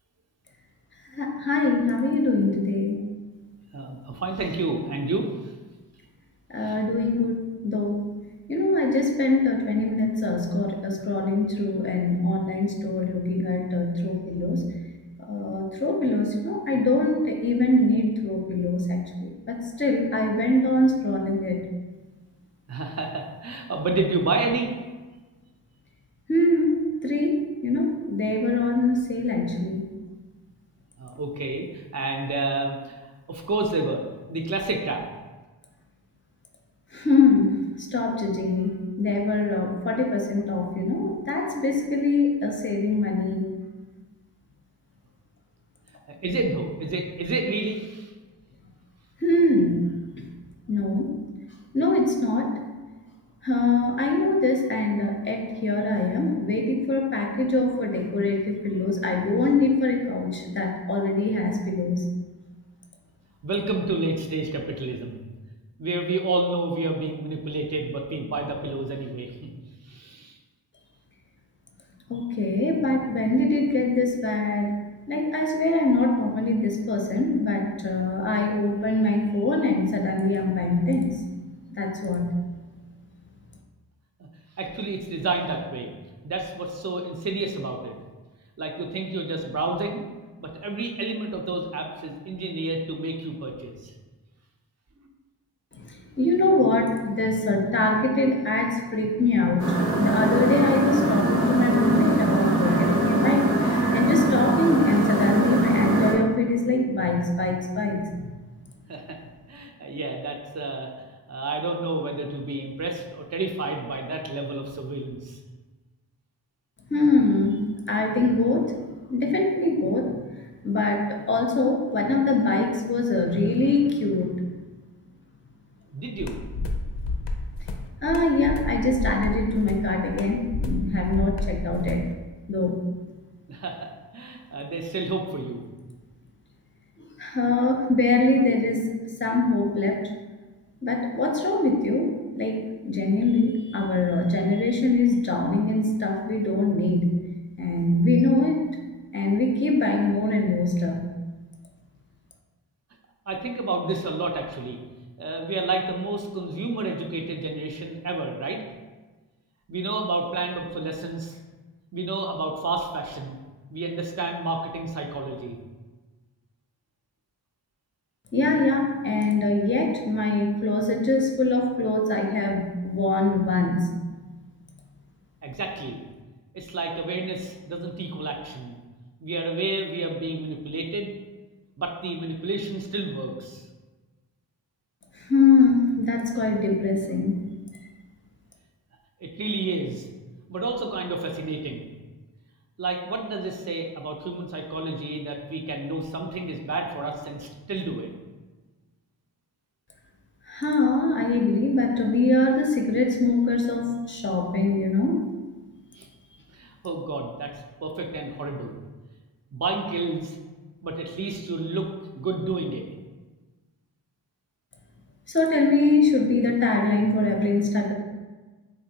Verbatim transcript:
Hi, how are you doing today? Uh, fine, thank you. And you? Uh, doing good though. You know, I just spent uh, twenty minutes uh, scroll, uh, scrolling through an online store looking at uh, throw pillows. Uh, throw pillows, you know, I don't even need throw pillows actually, but still, I went on scrolling it. Uh, but did you buy any? Hmm, three, you know, they were on sale actually. Uh, okay, and uh, of course they were the classic type. Hmm, stop judging me. They were uh, forty percent off, you know, that's basically uh, saving money. Uh, Is it though? Is it? Is it really? Hmm. No, no, it's not. Uh, I know this, and uh, yet here I am waiting for a package of uh, decorative pillows I won't need for a couch that already has pillows. Welcome to late stage capitalism, where we all know we are being manipulated, but we buy the pillows anyway. Okay, but when did it get this bad? Like, I swear I'm not normally this person, but uh, I open my phone and suddenly I'm buying things. That's what. Actually, it's designed that way. That's what's so insidious about it. Like you think you're just browsing, but every element of those apps is engineered to make you purchase. You know what? This uh, targeted ads freak me out. The other day I was talking to my roommate about uh, getting a bike and just talking, and suddenly my entire feed is like bikes, bikes, bikes. Yeah, that's. Uh, uh, I don't know whether to be impressed or terrified by that level of surveillance. Hmm, I think both. Definitely both. But also, one of the bikes was uh, really cute. Did you? Ah, yeah, I just added it to my cart again. Have not checked out it though. Uh, there's still hope for you. Uh, barely there is some hope left. But what's wrong with you? Like, genuinely, our uh, generation is drowning in stuff we don't need. And we know it, and we keep buying more and more stuff. I think about this a lot actually. Uh, we are like the most consumer educated generation ever, right? We know about planned obsolescence, we know about fast fashion, we understand marketing psychology. Yeah, yeah, and uh, yet my closet is full of clothes I have worn once. Exactly. It's like awareness doesn't equal action. We are aware we are being manipulated, but the manipulation still works. Hmm, that's quite depressing. It really is, but also kind of fascinating. Like, what does it say about human psychology that we can know something is bad for us and still do it? Huh, I agree, but we are the cigarette smokers of shopping, you know. Oh God, that's perfect and horrible. Buying kills, but at least you look good doing it. So tell me, should be the tagline for every Instagram.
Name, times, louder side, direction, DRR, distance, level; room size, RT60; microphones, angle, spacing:
voice 1, 1.1-3.0 6.5-8.1 8.5-14.6 15.3-21.6 26.3-29.9 36.9-37.6 37.9-43.5 49.2-50.2 50.7-51.1 51.7-52.6 53.4-62.0 72.1-74.8 75.1-81.2 81.8-82.4 95.7-103.5 103.9-108.3 116.9-117.6 117.9-118.7 119.1-120.1 120.6-124.4 128.0-132.1 132.5-132.8 137.2-138.8 139.2-140.0 140.8-147.2 147.6-148.6 149.1-151.1 168.3-173.9 185.2-187.4 200.5-205.2 215.3-217.9, left 2 dB, 25° left, 2 dB, 0.6 m, -23 dB
voice 2, 3.7-5.3 6.6-6.8 22.7-24.7 31.0-33.0 33.3-34.0 34.3-35.0 46.1-48.1 63.4-65.2 65.8-69.5 69.9-70.4 84.6-85.9 86.2-87.9 88.6-90.0 90.4-93.9 108.9-109.2 109.5-110.9 111.3-115.4 125.9-126.4 133.5-135.6 153.3-154.8 155.2-158.6 159.7-161.4 161.9-163.4 163.7-165.6 175.4-176.0 176.5-178.8 179.2-181.1 181.8-183.6 189.2-190.1 190.5-191.9 192.8-198.1 206.0-206.1 206.5-207.5 207.8-208.7 209.5-210.4 210.8-211.9 212.2-212.9, right 3 dB, 35° right, 3 dB, 0.5 m, -30 dB
sound 1, 99.6-106.1, right 2 dB, 85° right, 0.9 m, -22 dB
sound 2, 126.2-132.1, left 2 dB, 70° left, 0.5 m, -30 dB
3.4 x 2.6 x 2.8 m, 1.2 s
cardioid pair, 40°, 44 cm